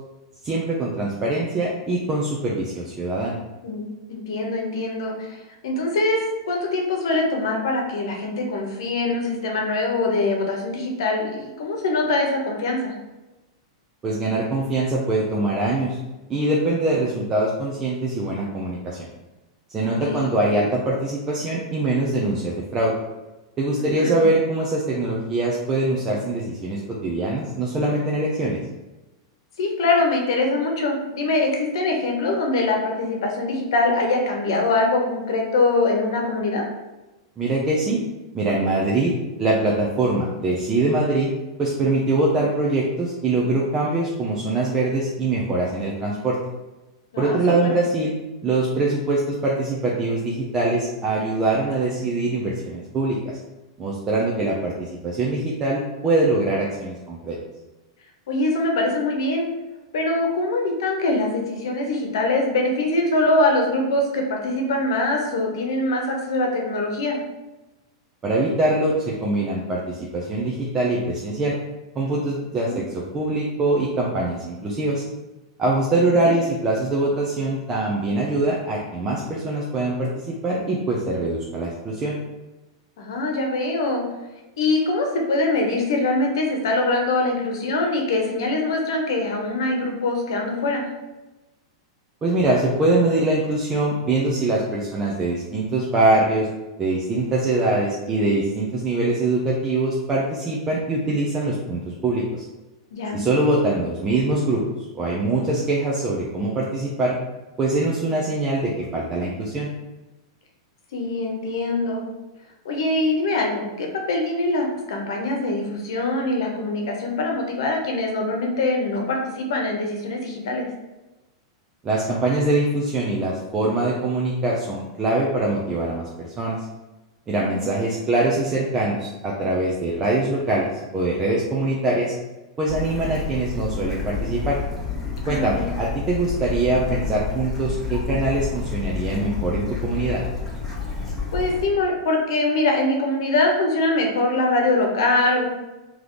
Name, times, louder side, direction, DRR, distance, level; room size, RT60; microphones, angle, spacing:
voice 1, 0.4-3.4 14.0-16.0 16.3-19.1 19.7-22.9 23.6-28.6 37.4-38.0 38.3-39.1 39.4-41.3 41.6-46.4 47.2-48.1 48.4-53.4 53.8-57.4 68.2-71.5 71.9-75.0 75.6-82.2 92.2-96.5 96.8-102.4 103.1-107.2 107.6-109.7 121.8-126.6 127.3-130.7 130.9-132.1 132.6-134.6 135.3-140.2, right 2 dB, 20° right, -3 dB, 0.7 m, -23 dB
voice 2, 4.1-5.3 5.6-12.9 19.8-20.2 23.7-24.2 29.6-36.6 47.1-47.7 58.3-59.5 59.9-67.2 72.6-72.8 76.2-76.4 83.0-84.0 84.6-90.8 102.9-103.2 110.9-112.1 112.6-120.7 127.4-127.7 135.2-135.6 141.3-145.5, left 2 dB, 75° left, 1 dB, 1.0 m, -23 dB
Bird / Stream, 132.7-141.6, left 5 dB, 10° left, 1.2 m, -29 dB
3.4 x 3.1 x 3.9 m, 1.1 s
hypercardioid pair, 130°, 2 cm